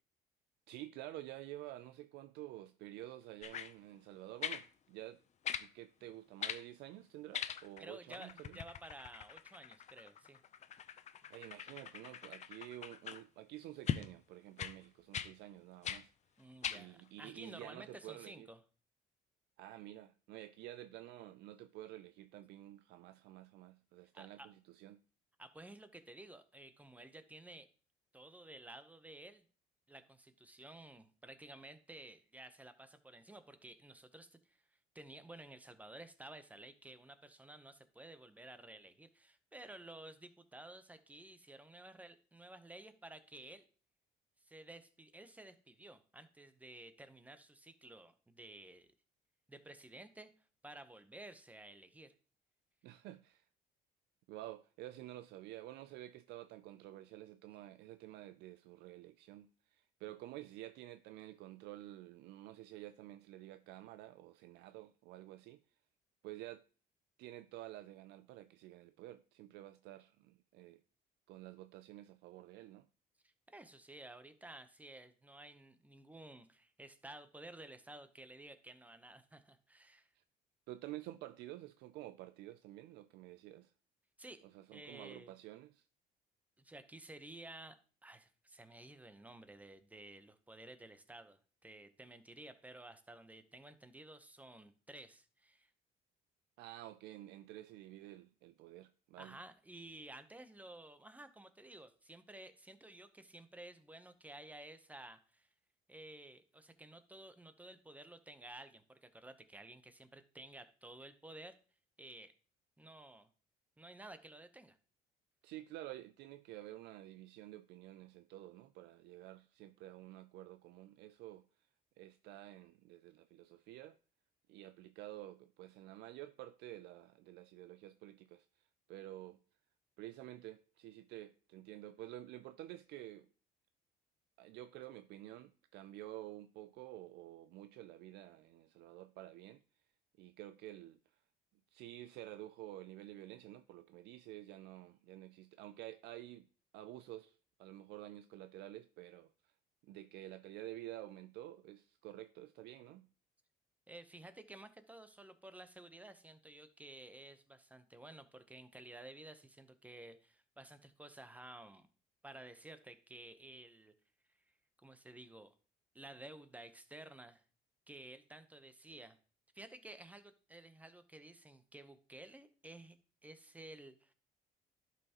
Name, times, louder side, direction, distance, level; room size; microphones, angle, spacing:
voice 1, 0.7-5.2 5.6-8.6 11.3-16.1 16.7-18.5 19.6-25.0 52.8-53.5 54.3-65.6 66.2-66.6 67.2-70.8 71.3-72.9 80.2-80.3 80.7-83.7 84.5-85.9 96.6-99.4 115.4-121.4 122.0-124.0 124.5-129.4 130.0-133.3 134.4-139.6 140.2-141.0 141.7-146.5 146.7-149.5 149.8-153.1, right 15 dB, 85° right, 0.4 m, -50 dB
sound 1, 3.4-3.7 4.4-4.7 5.5-5.7 6.4-6.6 7.3-7.8 8.1-13.2 13.9-14.1 14.6-14.8 15.1-15.3 15.8-16.0 16.6-16.8 17.5-17.6, left 8 dB, 45° left, 0.6 m, -42 dB
voice 2, 7.8-10.4 16.4-18.6 24.1-24.5 25.4-27.7 28.1-29.4 29.9-34.6 34.9-43.6 44.4-48.9 49.5-50.3 50.6-52.1 73.2-80.1 84.2-84.4 84.7-85.4 86.6-95.7 99.2-105.5 105.9-111.6 112.0-112.3 112.8-113.3 113.8-114.8 153.9-161.9 162.2-163.9 164.8-165.5 165.9-167.4 167.9-169.2 169.5-173.0 173.2-174.1, right 1 dB, 10° right, 0.8 m, -54 dB
12.0 x 5.6 x 3.0 m
cardioid pair, 110°, 17 cm